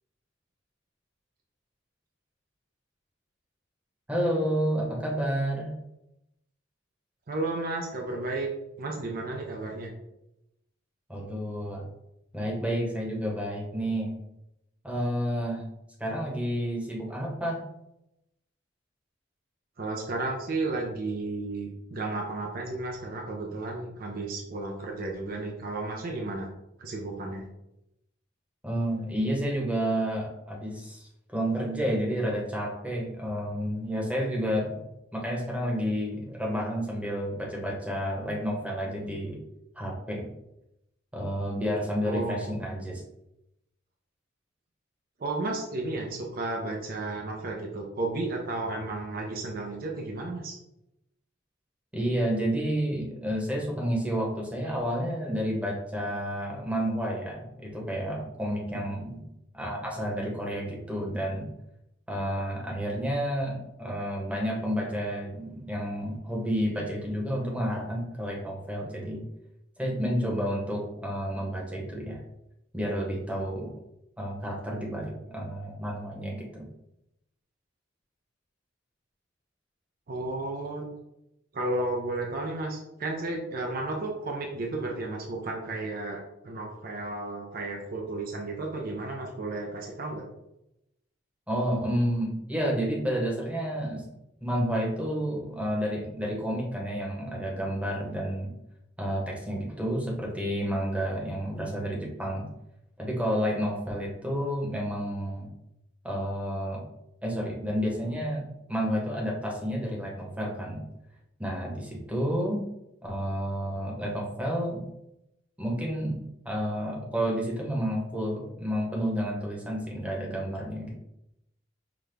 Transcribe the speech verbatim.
Halo, apa kabar? Halo Mas, kabar baik. Mas di mana nih kabarnya? Oh tuh, baik-baik, saya juga baik nih. Eh, sekarang lagi sibuk apa? Kalau sekarang sih lagi gak ngapa-ngapain sih Mas, karena kebetulan habis pulang kerja juga nih. Kalau Masnya gimana kesibukannya? Eh, iya, saya juga habis pulang kerja ya, jadi rada capek. Em, ya saya juga makanya sekarang lagi rebahan sambil baca-baca light novel aja di H P, eh, biar sambil refreshing Oh, aja sih. oh Mas ini ya suka baca novel gitu. Hobi atau emang lagi senggang aja atau gimana Mas? Iya, jadi eh, saya suka ngisi waktu saya awalnya dari baca manhwa ya, itu kayak komik yang uh, asal dari Korea gitu, dan uh, akhirnya uh, banyak pembaca yang hobi baca itu juga untuk mengarahkan ke light novel. Jadi saya mencoba untuk uh, membaca itu ya, biar lebih tahu uh, karakter di balik uh, manhwanya gitu. Oh, kalau boleh tahu nih Mas, kan saya eh, mana tuh komik gitu berarti ya Mas, bukan kayak novel kayak full tulisan gitu atau gimana Mas? Boleh kasih tahu nggak? Oh, em, ya, jadi pada dasarnya manhwa itu uh, dari dari komik kan ya, yang ada gambar dan uh, teksnya gitu, seperti manga yang berasal dari Jepang. Tapi kalau light novel itu memang uh, eh sorry, dan biasanya manhwa itu adaptasinya dari light novel kan. Nah, di situ uh, light novel mungkin uh, kalau di situ memang full, memang penuh dengan tulisan sih, nggak ada gambarnya gitu.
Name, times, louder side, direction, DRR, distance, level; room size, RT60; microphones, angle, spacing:
voice 1, 4.1-5.8 11.1-11.9 12.3-14.1 14.8-15.7 16.0-17.7 28.6-34.9 35.1-39.4 39.8-40.3 41.1-43.0 51.9-59.2 59.5-61.5 62.1-69.3 69.8-72.2 72.7-73.7 74.2-76.7 91.5-94.0 94.4-98.5 99.0-102.5 103.0-105.5 106.0-106.8 107.2-110.9 111.4-112.6 113.1-114.9 115.6-120.9, equal, 5° right, -2 dB, 1.0 m, -30 dB
voice 2, 7.3-8.5 8.8-9.9 19.8-26.5 26.8-27.4 42.0-42.5 45.2-50.6 58.7-59.0 80.1-80.9 81.5-90.2, right 2 dB, 50° right, 0 dB, 0.6 m, -33 dB
5.8 x 2.3 x 3.3 m, 0.86 s
head